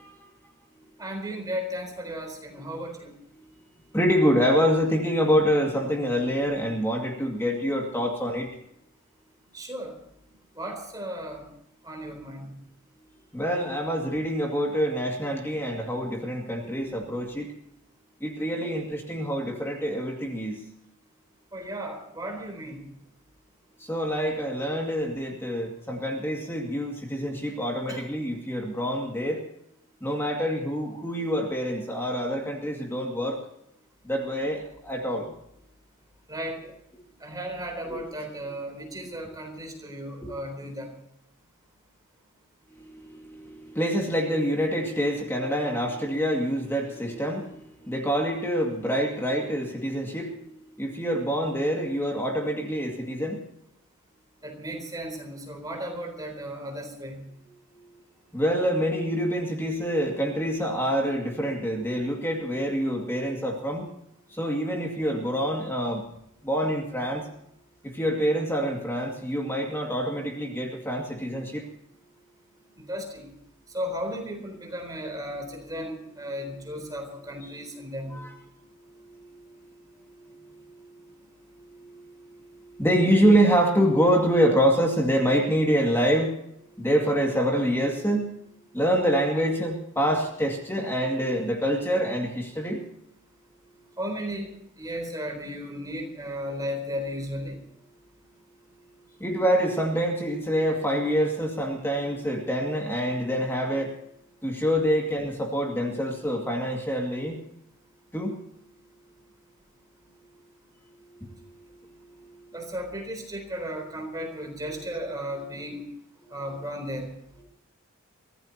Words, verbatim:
I'm doing great. Thanks for your asking. How about you? Pretty good. I was thinking about uh, something earlier and wanted to get your thoughts on it. Sure. What's uh, on your mind? Well, I was reading about uh, nationality and how different countries approach it. It really interesting how different everything is. Oh, yeah. What do you mean? So, like I learned that uh, some countries uh, give citizenship automatically if you're born there, no matter who who your parents are. Other countries don't work that way at all. Right. I had heard about that. Uh, which is uh, countries do you uh, do that? Places like the United States, Canada, and Australia use that system. They call it uh, bright right uh, citizenship. If you are born there, you are automatically a citizen. That makes sense. And so, what about that uh, others way? Well, uh, many European cities, uh, countries are different. They look at where your parents are from. So even if you are born uh, born in France, if your parents are in France, you might not automatically get France citizenship. Interesting. So, how do people become a uh, citizen? Uh, choose of countries and then They usually have to go through a process. They might need a live there for a several years, learn the language, pass tests, and uh, the culture and history. how many years uh, do you need uh, life there usually? It varies. Sometimes it's a five years, sometimes uh, ten, and then have a to show they can support themselves uh, financially too. That's a pretty strict uh, compared to just uh, being uh, born there.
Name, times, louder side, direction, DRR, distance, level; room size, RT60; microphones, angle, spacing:
voice 1, 1.0-3.1 9.5-10.0 10.6-11.5 11.8-12.5 18.6-18.7 21.5-22.8 27.9-28.1 36.3-36.7 37.2-40.9 54.4-57.2 72.8-73.3 73.7-78.2 94.0-94.5 94.8-97.6 112.5-115.8 116.3-117.1, equal, 15° right, 2 dB, 3.9 m, -35 dB
voice 2, 3.9-8.5 13.3-17.5 18.2-20.5 23.9-29.4 30.0-33.4 34.1-34.6 34.9-35.3 37.9-38.0 43.7-47.4 47.9-50.3 50.8-53.4 58.3-63.8 64.4-66.0 66.4-67.2 68.0-71.6 77.4-77.5 78.1-78.4 82.8-86.3 86.8-88.3 88.7-92.8 99.2-103.9 104.4-107.4 108.1-108.3 114.9-115.0, equal, 10° left, 1 dB, 2.2 m, -26 dB
24.0 x 16.0 x 2.9 m, 0.76 s
head